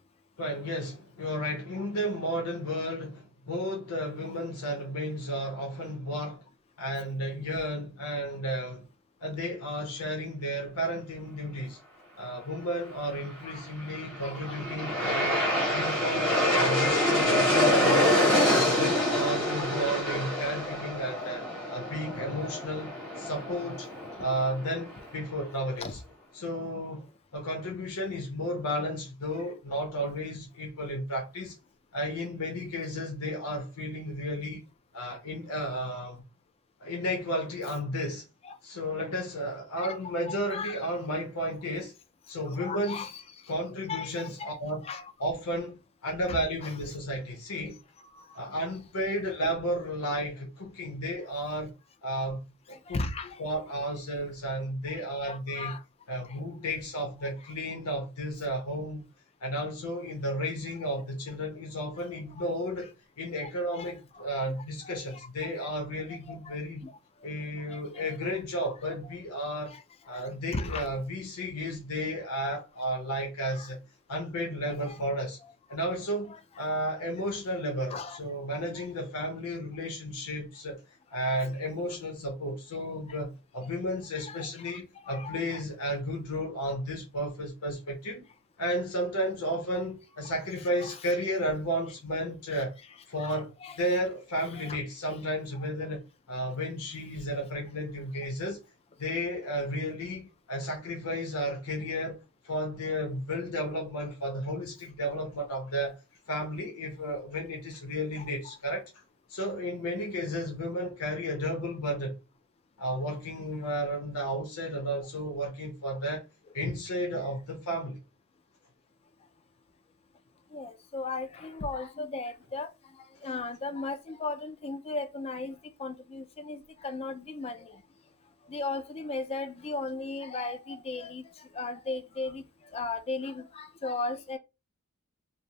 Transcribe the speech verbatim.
Right, yes, you are right. In the modern world, both uh, women's and men's are often work and uh, earn, and um, uh, they are sharing their parenting duties. Uh, women are increasingly contributing to household responsibilities. Men are involved in caretaking and uh, uh, being emotional support uh, than before nowadays. So a contribution is more balanced, though not always equal in practice. Uh, in many cases, they are feeling really uh, in uh, inequality on this. So let us, uh, our majority on my point is, so women's contributions are often undervalued in the society. See, uh, unpaid labor like cooking, they are uh, cook for ourselves, and they are the uh, who takes of the clean of this uh, home, and also in the raising of the children is often ignored in economic uh, discussions. They are really good, very a, a great job, but we are uh, they uh, we see is they are, are like as unpaid labor for us, and also uh, emotional labor, so managing the family relationships uh, and emotional support. So uh, uh, women's especially uh, plays a good role on this purpose perspective, and sometimes often uh, sacrifice career advancement uh, for their family needs. Sometimes whether uh, when she is in a pregnant in cases, they uh, really uh, sacrifice our career for their well development, for the holistic development of the family, if uh, when it is really needs, correct. So in many cases women carry a double burden, uh, working uh, on the outside and also working for the inside of the family. Yes, so I think also that the uh, the most important thing to recognize the contribution is the cannot the money. They also the measured the only by the daily ch- uh, da- daily uh, daily chores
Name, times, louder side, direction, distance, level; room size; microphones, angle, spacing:
voice 1, 0.4-6.4 6.8-8.9 9.2-11.8 12.2-15.4 15.7-18.2 18.5-23.9 24.2-26.0 26.3-31.6 31.9-34.6 34.9-36.2 36.8-38.3 38.6-41.9 42.3-43.1 43.5-44.8 45.2-47.8 48.3-51.7 52.0-52.4 52.7-53.0 53.4-55.7 56.1-59.1 59.4-66.9 67.2-69.7 70.0-73.8 74.1-75.4 75.7-80.8 81.1-88.2 88.6-92.8 93.1-98.6 99.0-102.2 102.4-106.0 106.3-108.9 109.3-112.2 112.8-116.2 116.5-118.0, equal, 85° left, 0.7 m, -33 dB
Aircraft, 13.9-25.0, left 1 dB, 5° left, 0.8 m, -26 dB
voice 2, 14.2-15.4 15.8-16.7 18.9-19.2 25.8-25.9 38.4-38.6 39.8-40.8 42.4-43.1 43.9-44.5 44.8-45.0 46.3-46.7 48.1-48.6 52.7-53.4 55.2-55.8 56.3-56.4 63.4-63.9 64.8-65.0 65.4-65.7 66.3-66.6 66.8-66.9 67.7-68.0 69.7-69.8 70.1-70.2 70.5-70.9 73.6-73.7 74.9-75.0 77.9-78.2 78.5-78.6 83.1-83.2 84.1-84.5 85.0-85.4 93.2-93.8 94.6-94.8 116.6-116.7 120.5-122.7 123.2-127.8 128.5-132.4 132.7-134.4, left 3 dB, 25° left, 0.3 m, -37 dB
2.6 x 2.0 x 2.8 m
head